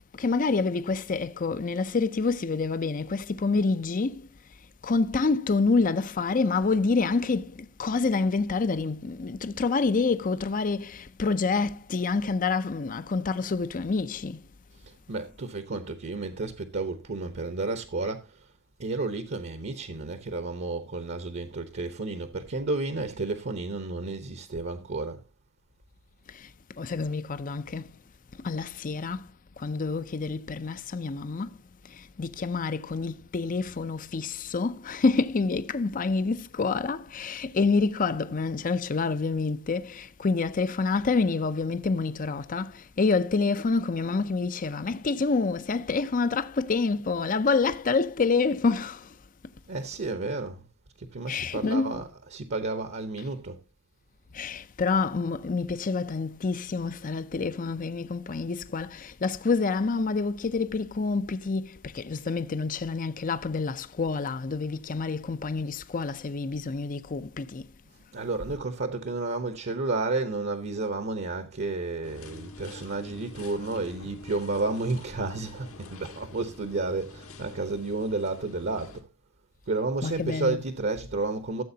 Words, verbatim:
che magari avevi queste, ecco, nella serie T V si vedeva bene, questi pomeriggi con tanto nulla da fare, ma vuol dire anche cose da inventare, da rim- tro- trovare idee, co- trovare progetti, anche andare a, a contarlo su con i tuoi amici. Beh, tu fai conto che io mentre aspettavo il pullman per andare a scuola ero lì con i miei amici, non è che eravamo col naso dentro il telefonino, perché indovina, il telefonino non esisteva ancora. Poi sai cosa mi ricordo anche? Alla sera, quando dovevo chiedere il permesso a mia mamma di chiamare con il telefono fisso i miei compagni di scuola, e mi ricordo, non c'era il cellulare ovviamente, quindi la telefonata veniva ovviamente monitorata e io al telefono con mia mamma che mi diceva metti giù, sei al telefono troppo tempo, la bolletta del telefono. Eh sì, è vero, perché prima si parlava, si pagava al minuto. Però m- mi piaceva tantissimo stare al telefono con i miei compagni di scuola. La scusa era mamma, devo chiedere per i compiti, perché giustamente non c'era neanche l'app della scuola, dovevi chiamare il compagno di scuola se avevi bisogno dei compiti. Allora, noi col fatto che non avevamo il cellulare non avvisavamo neanche i personaggi di turno e gli piombavamo in casa e andavamo a studiare a casa di uno, dell'altro e dell'altro. Qui eravamo Ma che sempre i bello. soliti tre, ci trovavamo col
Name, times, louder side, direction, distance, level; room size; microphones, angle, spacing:
voice 1, 0.1-4.3 4.8-14.4 26.3-28.0 28.4-29.3 29.6-31.6 31.8-49.2 51.3-52.0 54.3-67.7 80.0-80.6, left 4 dB, 40° left, 0.5 m, -27 dB
voice 2, 14.9-18.5 18.8-25.2 49.7-50.6 51.0-53.6 68.1-79.1 79.7-81.6, right 3 dB, 55° right, 0.9 m, -31 dB
sound 1, 72.0-79.0, left 3 dB, 75° left, 1.8 m, -46 dB
14.0 x 7.5 x 2.7 m
head